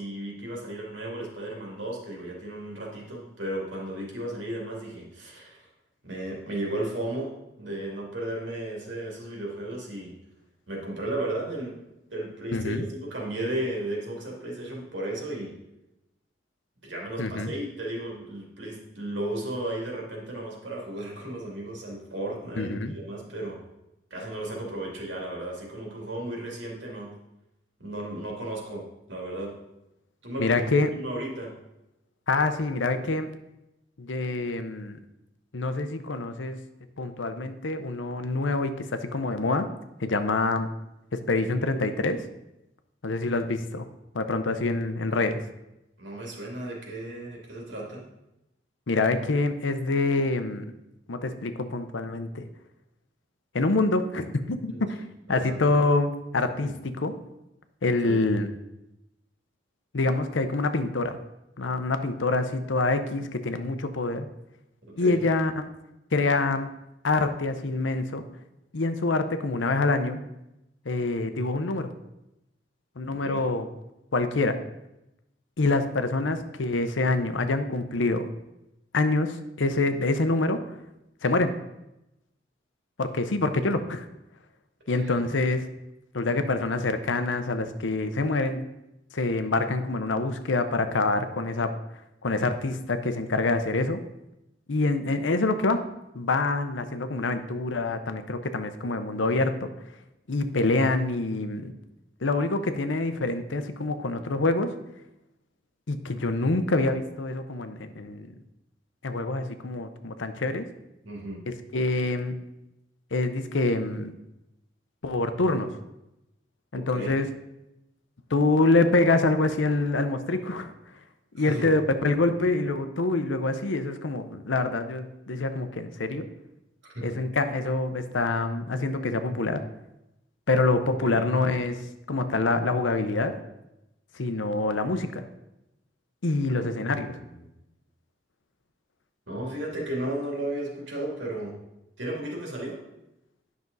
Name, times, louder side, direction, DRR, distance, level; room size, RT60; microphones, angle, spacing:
voice 1, 0.0-5.6 6.0-10.1 10.7-11.7 12.1-15.5 16.8-23.6 24.1-27.1 27.8-29.5 30.2-30.6 30.9-31.5 43.2-43.3 44.4-44.6 45.0-45.4 46.0-48.0 54.7-54.8 55.3-55.6 58.0-58.2 64.9-65.2 73.1-73.4 83.7-83.9 85.0-85.1 111.0-111.4 116.7-117.1 121.4-121.7 126.8-127.2 131.0-131.2 136.8-137.2 139.3-141.6 142.0-142.8, right 1 dB, 75° right, -1 dB, 2.5 m, -34 dB
voice 2, 12.5-12.8 17.2-17.5 22.6-22.9 30.4-30.9 32.3-33.3 34.0-35.0 35.5-36.6 37.0-39.7 40.0-40.7 41.1-42.2 43.0-43.9 44.1-45.4 48.9-50.6 51.1-52.5 53.5-55.0 55.3-57.1 57.8-58.5 59.9-61.2 61.6-64.3 65.0-65.7 66.1-66.7 67.0-68.2 68.7-70.2 70.9-71.9 73.0-73.7 74.1-74.6 75.6-78.3 78.9-80.6 81.2-81.6 83.0-84.1 84.9-85.7 86.1-88.6 89.1-91.7 92.2-94.0 94.7-95.8 96.1-99.7 100.3-101.7 102.2-104.7 105.9-108.3 109.0-110.6 111.5-112.4 113.1-114.1 115.0-115.8 116.7-117.3 118.3-120.7 121.3-126.2 127.0-129.6 130.5-133.3 134.2-135.2 136.2-137.2, left 2 dB, 90° left, 9 dB, 0.8 m, -26 dB
9.6 x 6.2 x 4.0 m, 0.91 s
head